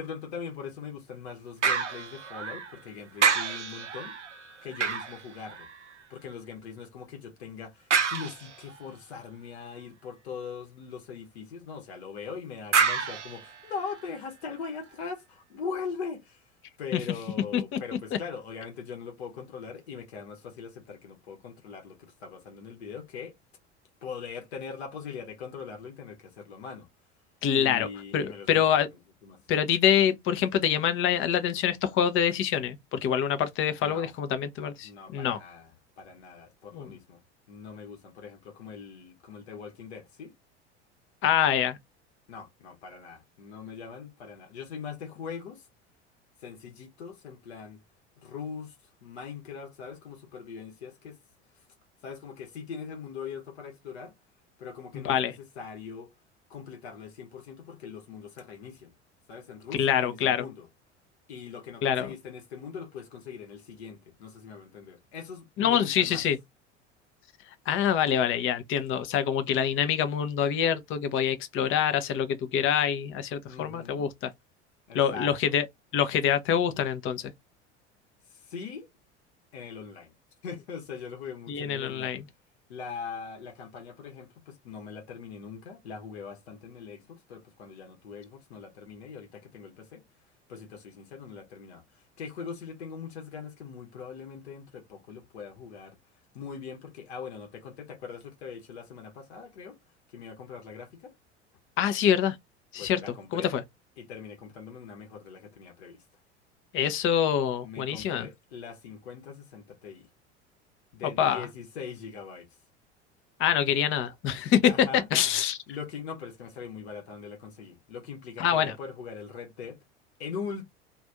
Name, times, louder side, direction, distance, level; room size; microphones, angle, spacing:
voice 1, 0.0-4.2 4.6-5.7 6.1-16.5 16.8-23.3 24.0-26.9 27.5-28.6 29.2-29.4 33.8-34.1 34.8-35.7 36.0-37.2 37.5-40.3 42.3-45.7 46.4-47.8 48.2-51.2 51.5-51.6 52.0-54.1 54.6-56.1 56.5-58.9 59.3-60.7 61.3-66.2 73.5-74.1 74.9-75.5 78.3-78.9 79.5-80.1 80.4-82.2 82.7-90.0 90.5-96.0 96.3-99.8 100.1-101.1 102.8-103.5 104.0-106.0 107.6-110.1 110.9-112.5 114.6-115.1 115.7-119.8 120.2-120.6, left 6 dB, 65° left, 1.1 m, -41 dB
sound 1, 1.6-2.8 3.2-6.0 7.9-8.9 12.7-14.2 14.8-14.9, right 6 dB, 85° right, 0.6 m, -29 dB
voice 2, 27.4-27.9 28.1-28.9 29.5-35.4 36.7-36.9 41.2-41.8 54.9-55.3 59.8-60.4 61.8-62.1 65.6-66.4 67.7-74.3 74.9-75.6 75.9-77.3 81.5-82.2 101.8-102.4 102.7-103.0 103.3-103.6 106.7-108.3 111.0-111.5 113.4-115.6 118.4-118.7, left 9 dB, 35° left, 0.7 m, -25 dB
2.5 x 2.5 x 3.4 m
figure-of-eight pair, 70°, 35 cm